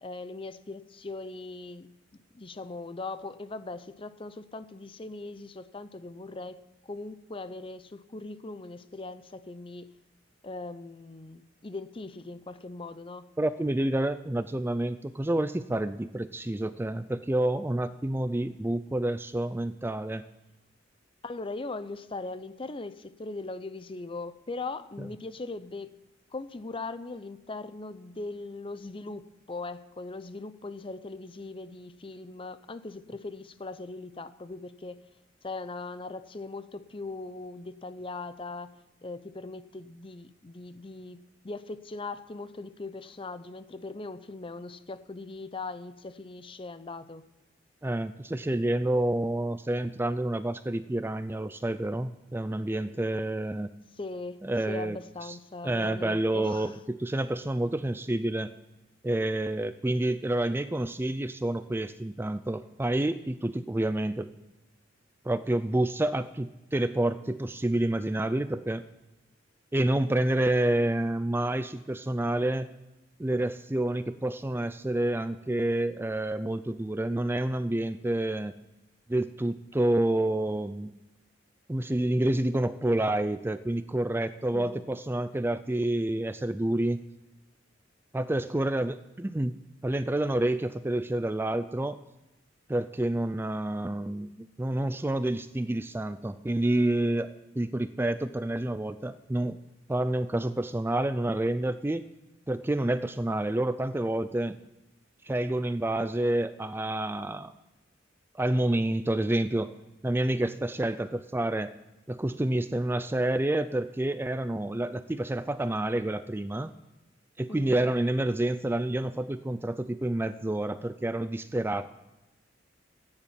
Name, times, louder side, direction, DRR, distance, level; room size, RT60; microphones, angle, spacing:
voice 1, 0.0-1.9 2.3-9.9 10.4-13.3 21.2-25.9 26.3-35.0 35.4-47.2 53.9-54.4 54.7-56.7 84.5-84.8 117.5-117.8, left 3 dB, 30° left, 13 dB, 0.6 m, -40 dB
voice 2, 13.4-20.2 47.8-53.7 54.4-55.0 55.3-55.4 55.6-58.5 59.0-64.3 65.3-68.8 69.7-72.7 73.2-78.5 79.1-80.9 81.7-87.0 88.1-89.5 89.8-92.0 92.7-99.6 99.9-102.1 102.5-104.6 105.2-107.5 108.3-109.7 110.0-111.7 112.1-116.7 117.4-122.0, right 1 dB, 10° right, 12 dB, 0.4 m, -28 dB
14.5 x 9.8 x 7.3 m, 1.0 s
head